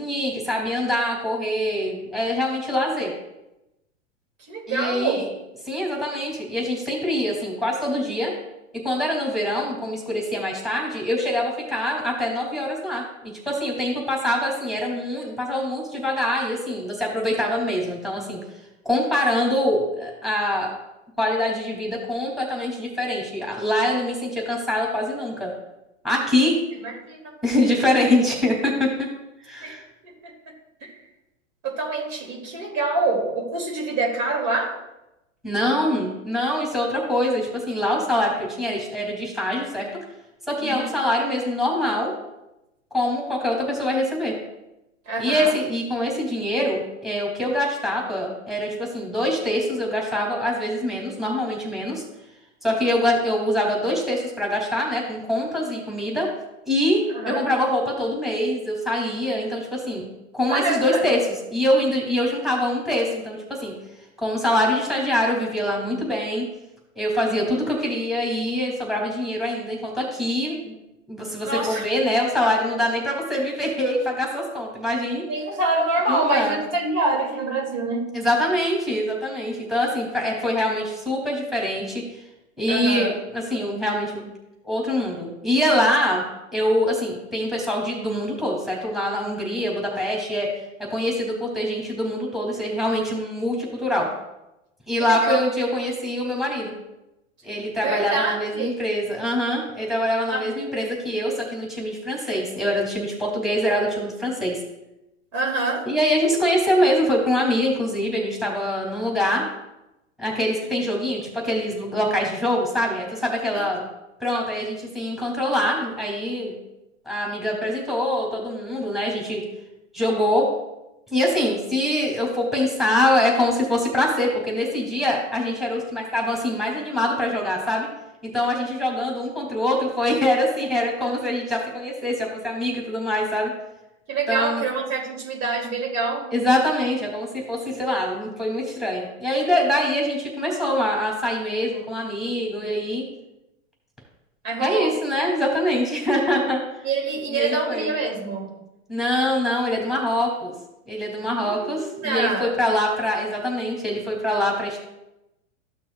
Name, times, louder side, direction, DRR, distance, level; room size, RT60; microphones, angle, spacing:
voice 1, 0.0-3.1 4.7-5.3 5.6-8.3 8.8-18.4 18.8-20.7 21.2-25.5 26.0-26.6 27.4-29.1 29.4-29.8 35.4-40.0 40.5-42.1 42.9-44.3 45.2-52.0 52.6-56.3 56.7-61.2 61.5-63.7 64.2-66.5 67.0-70.7 71.1-75.2 76.1-76.6 78.1-82.0 82.6-84.3 84.6-86.2 86.5-90.5 90.9-94.1 94.9-96.7 97.4-104.6 105.8-109.4 110.2-113.8 114.2-116.5 117.1-119.4 119.9-120.5 121.1-127.9 128.3-133.5 134.3-134.6 136.3-143.0 144.6-146.6 147.3-147.9 148.9-150.5 150.9-154.8, left 1 dB, ahead, -1 dB, 2.7 m, -24 dB
voice 2, 4.5-5.2 26.8-27.3 29.6-29.7 30.0-30.3 30.8-31.0 31.6-34.7 40.6-41.0 45.1-45.6 57.1-57.4 59.5-59.6 60.5-61.1 71.4-71.9 75.2-78.1 82.7-83.1 95.0-95.4 97.8-98.8 100.3-100.4 105.3-105.9 106.2-106.4 113.5-113.7 134.1-136.3 144.4-144.9 146.8-148.5 151.4-152.5, right 3 dB, 40° right, 0 dB, 2.5 m, -26 dB
14.0 x 6.1 x 2.3 m, 0.93 s
figure-of-eight pair, 105°, 38 cm